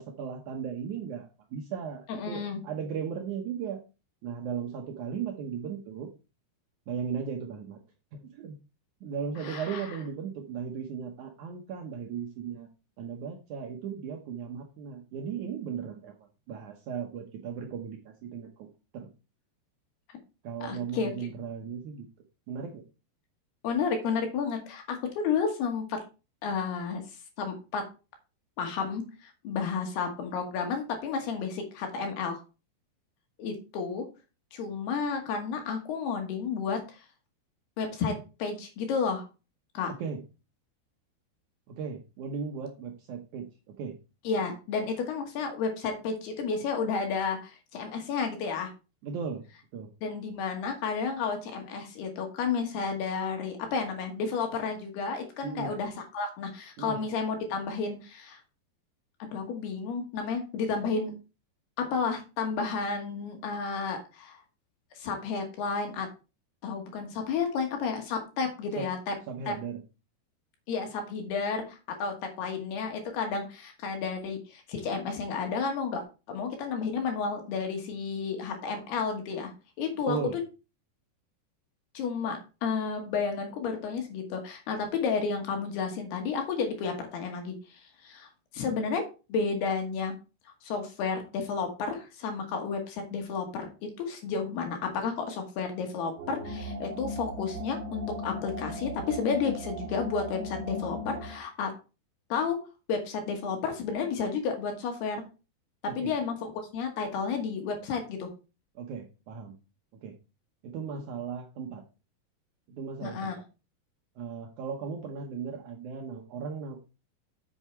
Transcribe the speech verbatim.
setelah tanda ini nggak nggak bisa. Itu Mm-mm. ada grammarnya juga. Nah, dalam satu kalimat yang dibentuk, bayangin aja itu kalimat. Dalam satu kalimat yang dibentuk, entah itu isinya ta- angka, entah itu isinya tanda baca, itu dia punya makna. Jadi ini beneran emang bahasa buat kita berkomunikasi dengan komputer. Kalau Oke, ngomong oke. generalnya sih gitu. Menarik nggak? Menarik, menarik banget. Aku tuh dulu sempat eh, sempat paham bahasa pemrograman, tapi masih yang basic H T M L. Itu cuma karena aku ngoding buat website page gitu loh, Kak. Oke, oke, coding buat website page. Oke, Iya, dan itu kan maksudnya website page itu biasanya udah ada C M S-nya gitu ya. betul, betul. Dan di mana kadang kalau C M S itu kan misalnya dari apa ya namanya developernya juga itu kan kayak Hmm, udah saklek. Nah kalau hmm, misalnya mau ditambahin, aduh aku bingung namanya ditambahin apalah tambahan uh, sub headline atau bukan sub headline apa ya subtab gitu ya sub tab tab subheader. iya sub header atau tab lainnya itu kadang karena dari si C M S yang nggak ada kan mau nggak mau kita nambahinnya manual dari si H T M L gitu ya. Itu aku tuh Betul. cuma eh, bayanganku baru taunya segitu. Nah tapi dari yang kamu jelasin tadi aku jadi punya pertanyaan lagi. Sebenarnya bedanya software developer sama kalau website developer itu sejauh mana? Apakah kok software developer itu fokusnya untuk aplikasi tapi sebenarnya dia bisa juga buat website developer, atau website developer sebenarnya bisa juga buat software tapi Oke, dia emang fokusnya title-nya di website gitu. oke, paham. Oke, itu masalah tempat. Itu masalah Nah, tempat. Eh, kalau kamu pernah dengar ada nam- orang nam-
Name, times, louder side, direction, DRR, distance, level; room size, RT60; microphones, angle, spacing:
voice 1, 0.0-3.8 4.2-6.1 6.9-7.8 8.1-8.6 9.0-12.7 13.0-18.7 18.9-19.1 20.4-22.1 22.5-22.8 39.9-40.2 41.7-44.0 49.0-49.4 49.7-49.9 55.4-55.7 56.8-57.0 68.8-68.9 69.3-69.8 80.1-80.3 105.8-106.2 108.7-109.5 109.9-110.2 110.6-111.8 112.7-113.4 114.1-116.9, right 6 dB, 85° right, 3 dB, 1.7 m, -37 dB
voice 2, 2.1-2.6 9.4-9.8 20.6-21.1 23.6-26.0 26.4-27.0 27.4-27.9 28.6-32.4 33.4-34.0 34.5-37.1 37.8-38.1 38.4-39.3 39.7-39.9 44.2-48.7 50.0-58.4 59.2-61.1 61.8-64.4 64.9-66.1 66.6-69.1 69.5-69.6 70.7-79.5 79.8-80.2 81.9-88.3 88.5-89.0 89.3-90.1 90.6-101.7 102.3-102.6 102.9-105.2 106.0-106.4 106.7-108.3 113.0-113.4, left 5 dB, 70° left, 4 dB, 3.3 m, -31 dB
sound 1, 96.2-101.4, left 1 dB, 45° right, 2.4 m, -37 dB
8.2 x 7.1 x 4.5 m, 0.31 s
omnidirectional pair, 4.9 m